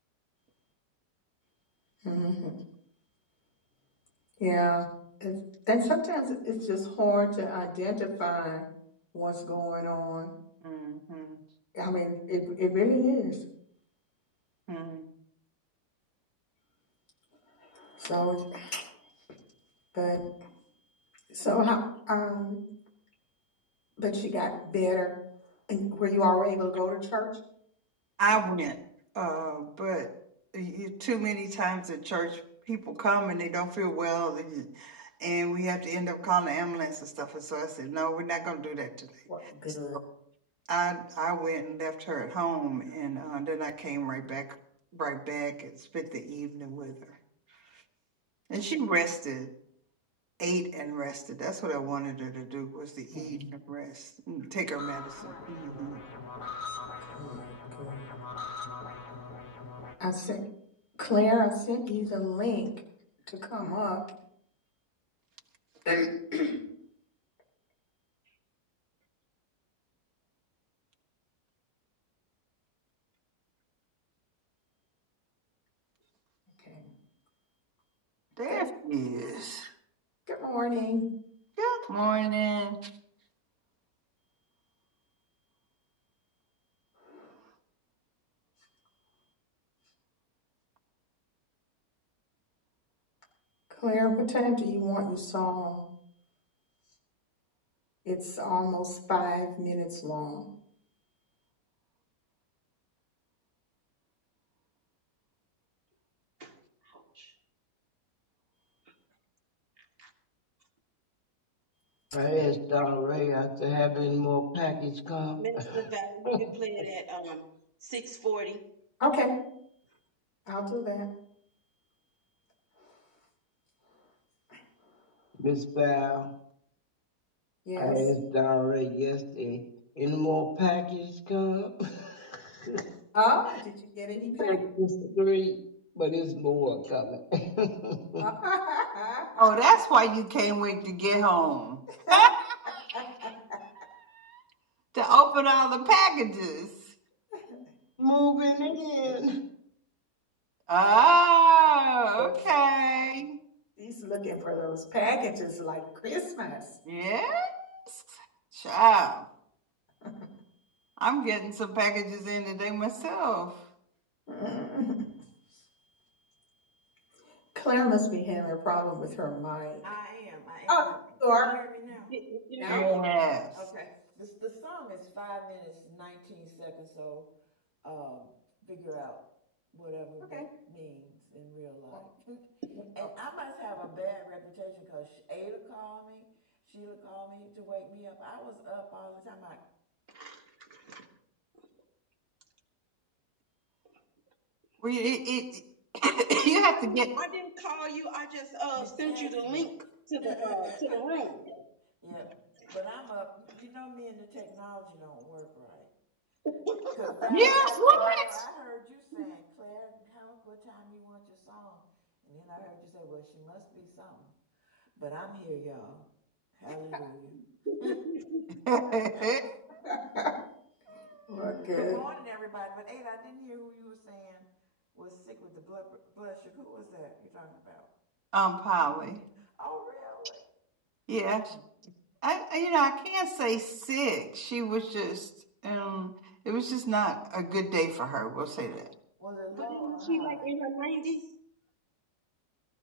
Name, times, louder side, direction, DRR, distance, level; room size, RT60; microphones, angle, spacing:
voice 1, 2.0-2.5 4.4-4.9 5.2-5.3 5.7-8.6 9.1-10.3 11.7-13.4 17.7-18.8 19.9-20.5 21.3-21.8 22.1-22.6 24.0-25.1 25.7-27.3 39.3-40.0 53.1-53.4 57.1-58.1 60.0-60.4 61.0-62.7 63.3-64.0 65.9-66.6 76.6-76.9 78.5-78.6 80.3-81.0 87.1-87.3 93.7-95.8 98.1-100.4 119.0-119.3 120.5-121.1 124.5-124.6 127.7-128.0 133.1-134.6 138.2-139.5 141.9-142.2 142.9-143.3 147.3-147.6 149.0-149.1 153.8-156.6 160.0-160.1 164.3-165.0 167.2-169.8 170.7-170.8 171.2-171.6 172.6-172.9 180.3-180.4 181.9-182.0 183.0-183.1 219.8-220.3 220.9-221.0 221.3-221.9, left 1 dB, 80° left, 2 dB, 4.2 m, -29 dB
voice 2, 10.6-11.4 14.7-15.1 28.2-28.8 29.2-30.1 30.5-32.4 32.7-39.1 40.7-44.5 44.9-47.0 48.5-49.5 50.4-53.4 53.7-56.0 78.4-79.7 81.6-82.8 139.4-141.8 142.1-142.8 144.9-146.7 150.7-153.4 156.9-157.8 158.1-158.2 158.5-159.2 161.0-163.5 172.7-173.5 194.8-195.6 195.9-197.1 207.3-208.3 218.7-219.4 220.9-221.2 228.3-229.2 231.1-231.5 232.2-235.3 235.6-236.1 236.5-238.9, right 4 dB, 55° right, 3 dB, 1.9 m, -27 dB
sound 1, 54.8-59.9, left 4 dB, 50° left, 1.6 m, -42 dB
voice 3, 106.9-107.3 110.0-110.1 115.4-117.4 117.8-118.6 171.9-173.0 190.1-191.1 196.7-199.7 200.1-201.6 206.4-208.0 217.3-218.5 239.6-241.3, right 3 dB, 35° right, 1 dB, 1.8 m, -35 dB
voice 4, 112.1-115.4 115.7-115.8 116.2-116.4 125.4-126.3 127.8-129.6 130.0-132.9 134.1-135.6 136.0-138.2 148.0-149.4 152.2-152.3, left 2 dB, 30° left, 3 dB, 1.9 m, -28 dB
voice 5, 169.8-171.0 171.3-172.1 173.5-177.3 177.8-178.3 178.7-179.2 179.7-182.4 183.0-186.3 186.7-189.6 198.7-199.7 200.2-201.0 202.0-202.3 202.7-205.9 206.9-211.8 212.2-214.3 214.6-216.0 216.5-217.4 217.8-218.0 219.1-219.3 221.7-224.4 224.9-227.8 229.4-230.4 231.4-231.6 239.2-240.4, right 1 dB, 10° right, -5 dB, 2.5 m, -43 dB
22.5 x 14.5 x 2.9 m, 0.66 s
omnidirectional pair, 1.9 m